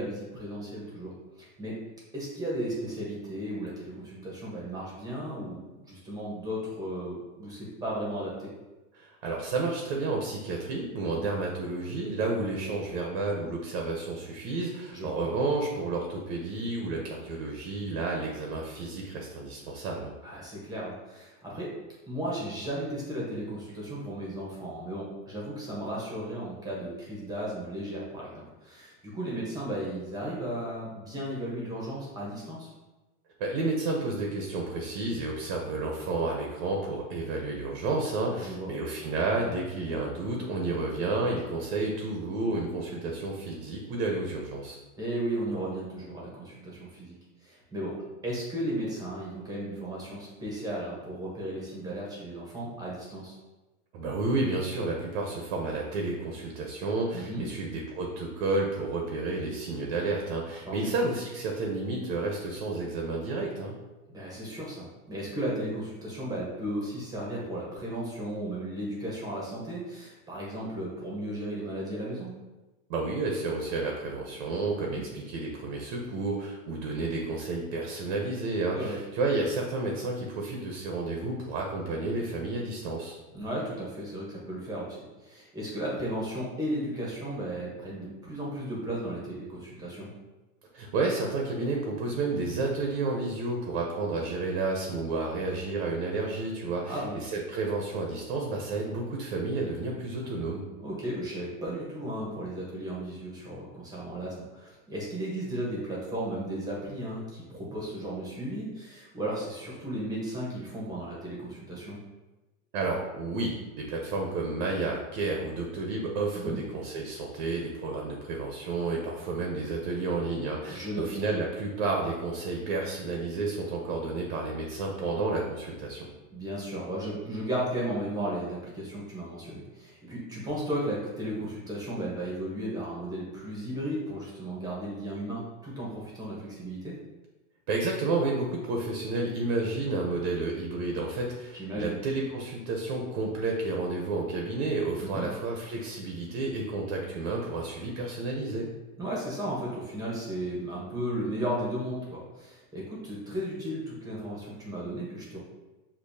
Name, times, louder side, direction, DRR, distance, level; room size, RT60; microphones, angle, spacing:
voice 1, 0.0-1.8 2.1-8.5 14.9-15.3 20.2-21.7 22.1-32.7 38.3-38.7 45.0-47.1 47.4-47.9 48.2-53.4 57.1-57.5 60.7-60.9 64.1-72.3 74.9-75.0 78.8-79.0 83.3-90.1 96.9-97.2 100.8-112.0 116.3-116.6 120.7-121.0 126.3-137.0 141.5-142.0 145.0-145.3 149.0-155.4, right 1 dB, 10° right, -5 dB, 1.0 m, -35 dB
voice 2, 8.9-20.1 33.4-44.8 53.9-63.7 72.9-83.1 90.7-100.6 112.7-126.1 137.7-148.7, right 3 dB, 45° right, 0 dB, 0.8 m, -31 dB
6.6 x 2.8 x 2.7 m, 1.1 s
supercardioid pair, 145°, 43 cm